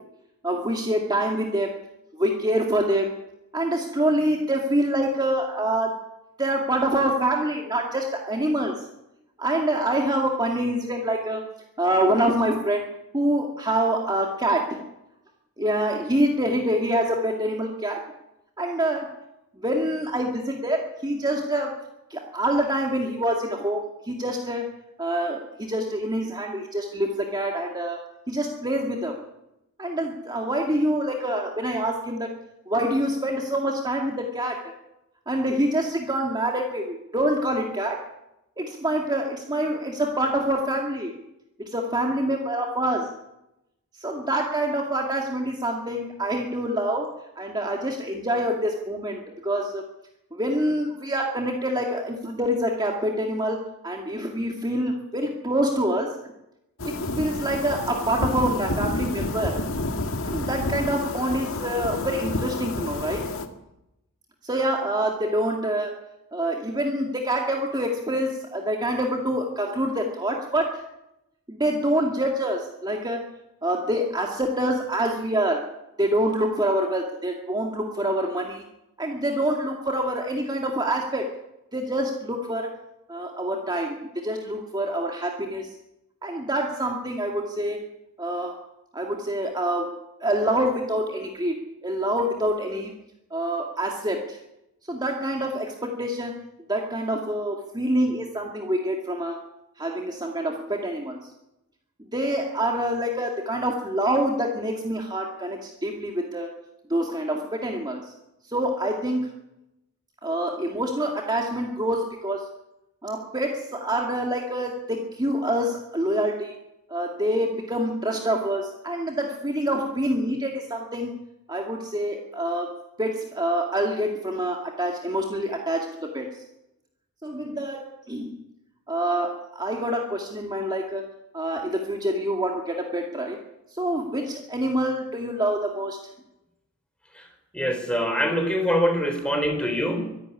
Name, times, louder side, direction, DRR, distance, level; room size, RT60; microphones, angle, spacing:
voice 1, 0.4-1.7 2.1-3.1 3.5-5.9 6.4-8.8 9.4-11.4 11.8-12.9 13.1-14.8 15.6-18.0 18.6-19.1 19.6-21.8 22.1-24.7 25.0-28.0 28.3-29.2 29.8-32.3 32.7-34.7 35.3-38.0 38.6-41.1 41.6-43.1 44.0-47.1 47.4-49.8 50.3-53.6 53.8-56.1 56.8-59.6 60.3-63.2 64.4-66.0 66.3-70.8 71.5-73.2 73.6-75.7 76.0-78.6 79.0-81.3 81.7-82.8 83.1-85.7 86.2-87.8 88.2-88.6 88.9-89.9 90.2-91.6 91.8-92.9 93.3-94.4 94.9-96.4 96.7-99.4 99.8-101.2 102.1-106.5 106.9-108.1 108.5-109.3 110.2-112.5 113.0-116.6 116.9-121.1 121.5-122.7 123.0-126.3 127.2-128.4 128.9-131.0 131.3-133.4 133.7-136.0, right 1 dB, 20° right, 1 dB, 2.1 m, -26 dB
sound 1, 56.8-63.5, left 2 dB, 70° left, 1.9 m, -29 dB
voice 2, 137.5-140.0, equal, 5° left, 5 dB, 3.8 m, -24 dB
24.0 x 11.5 x 9.8 m, 0.88 s
head